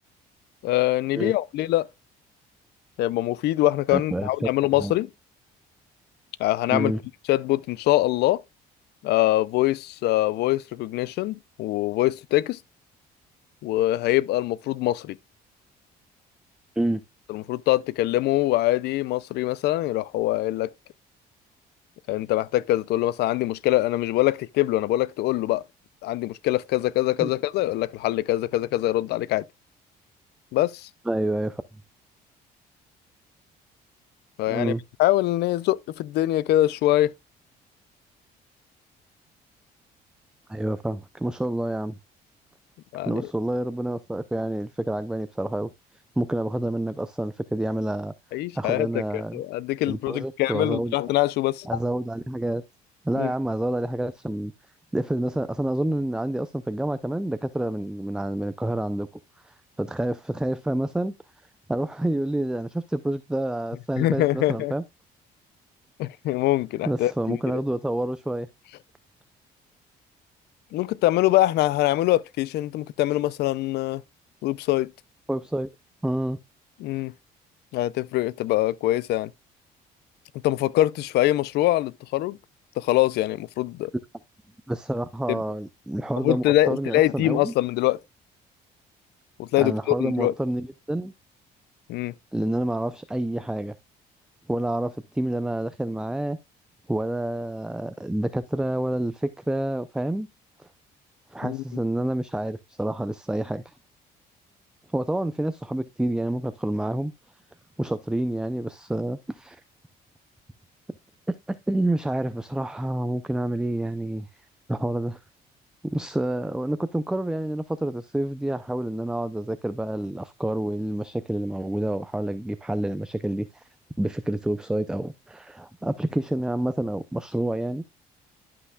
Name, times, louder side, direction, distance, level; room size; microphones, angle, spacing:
voice 1, 0.6-1.9 3.0-5.1 6.4-6.9 7.3-8.4 9.0-12.6 13.6-15.2 17.3-20.7 22.1-25.6 26.0-29.4 30.5-30.9 34.4-34.7 35.0-37.1 42.9-43.2 48.3-48.9 49.1-51.7 53.2-53.3 64.0-64.7 66.0-67.6 70.7-74.0 74.4-74.9 76.8-77.1 77.7-79.3 80.4-82.4 82.8-83.9 85.3-85.4 86.2-88.0 89.4-90.3 91.9-92.1 101.4-101.6, left 15 dB, 75° left, 0.5 m, -23 dB
voice 2, 3.9-4.5 4.8-4.9 6.7-7.0 16.8-17.0 27.2-27.3 31.1-31.6 34.5-34.8 40.5-42.0 43.1-45.7 46.2-48.1 48.6-49.4 49.8-51.0 51.6-52.6 53.0-54.5 54.9-59.1 59.4-61.1 61.7-64.8 66.8-68.5 75.3-75.7 76.0-76.4 84.7-87.5 89.6-91.1 92.3-93.7 94.5-96.4 96.9-100.3 101.3-103.7 104.9-107.1 107.8-109.6 111.3-114.3 114.7-115.2 115.8-123.7 124.0-127.8, right 1 dB, 5° right, 0.5 m, -28 dB
12.0 x 5.8 x 2.3 m
cardioid pair, 110°, 17 cm